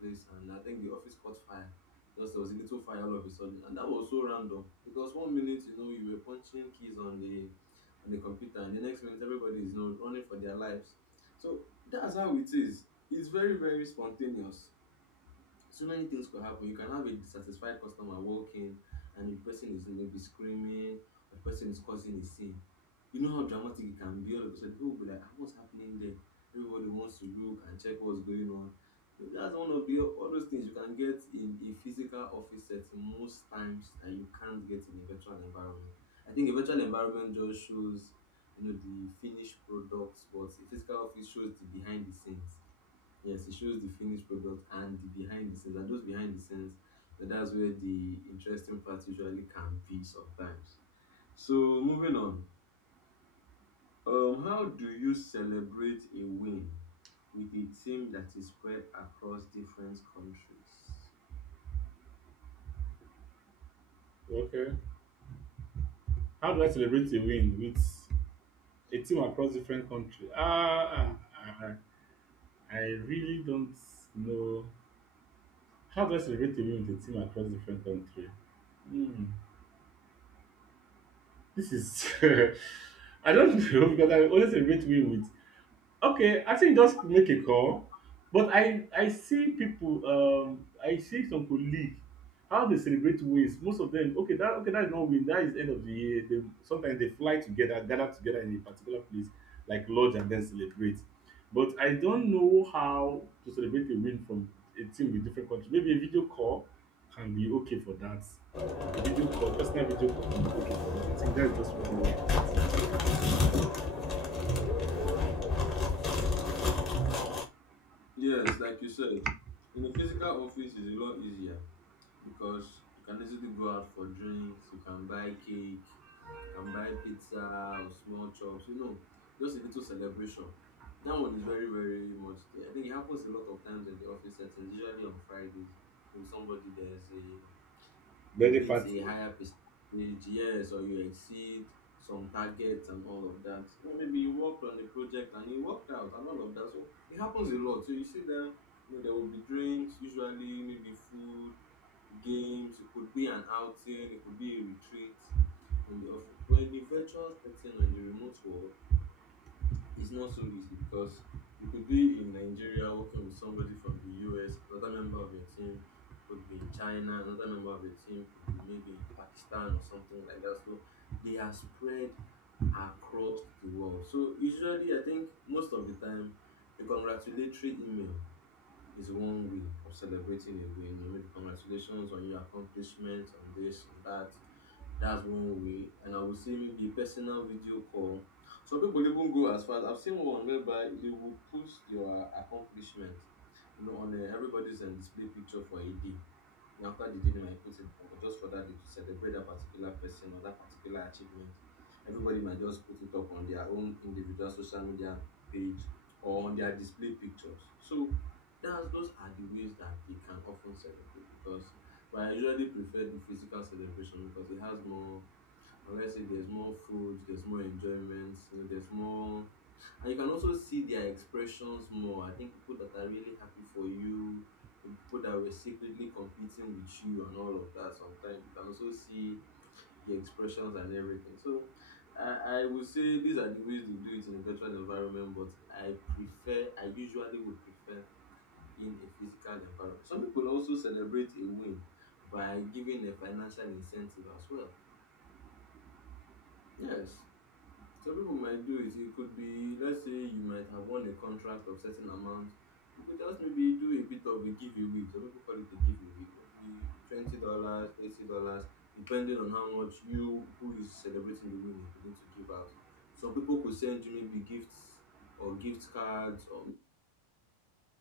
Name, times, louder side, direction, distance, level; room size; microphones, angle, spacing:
voice 1, 0.0-1.7 2.2-4.7 4.9-7.5 8.0-10.9 11.4-12.8 13.1-14.7 15.7-21.0 21.4-22.6 23.1-26.2 26.5-28.7 29.2-35.9 36.3-38.1 38.6-42.4 43.2-46.7 47.2-50.8 51.4-52.4 54.1-56.7 57.3-61.0 71.0-71.1 118.2-119.3 119.7-121.6 122.2-122.8 123.0-125.8 126.2-129.0 129.4-130.5 131.0-135.7 136.1-137.5 137.8-137.9 138.4-139.5 139.9-141.6 142.0-148.5 148.9-151.5 152.1-155.1 155.9-158.7 160.0-161.2 161.6-165.8 166.3-170.8 171.2-172.1 172.7-176.3 176.8-178.2 178.9-184.3 184.6-193.2 193.5-196.2 196.8-200.5 200.8-201.5 202.0-205.2 205.5-205.8 206.2-208.1 208.6-215.2 215.8-219.5 219.8-224.4 224.8-229.4 229.7-237.5 237.9-238.0 238.8-241.8 242.3-244.7 246.8-247.2 248.0-252.5 253.0-258.7 259.0-262.7 263.2-265.0 265.4-266.7, left 3 dB, 65° left, 0.7 m, -38 dB
voice 2, 64.3-64.8 65.3-65.4 65.7-65.8 66.4-67.9 68.9-71.8 72.7-73.7 74.1-74.7 75.9-78.3 78.9-79.4 81.6-85.2 86.0-87.8 88.3-91.9 92.5-98.6 98.9-99.3 99.7-100.9 101.5-104.5 104.8-106.6 107.1-108.2 108.9-113.5 114.5-114.7 117.0-117.3 126.2-126.8 127.7-127.8 130.8-130.9 138.3-139.1 155.3-155.4 157.8-157.9 172.6-172.7, right 6 dB, 25° right, 0.4 m, -29 dB
sound 1, 108.5-117.4, left 4 dB, 20° left, 0.8 m, -31 dB
2.3 x 2.1 x 2.6 m
figure-of-eight pair, 90°, 0 cm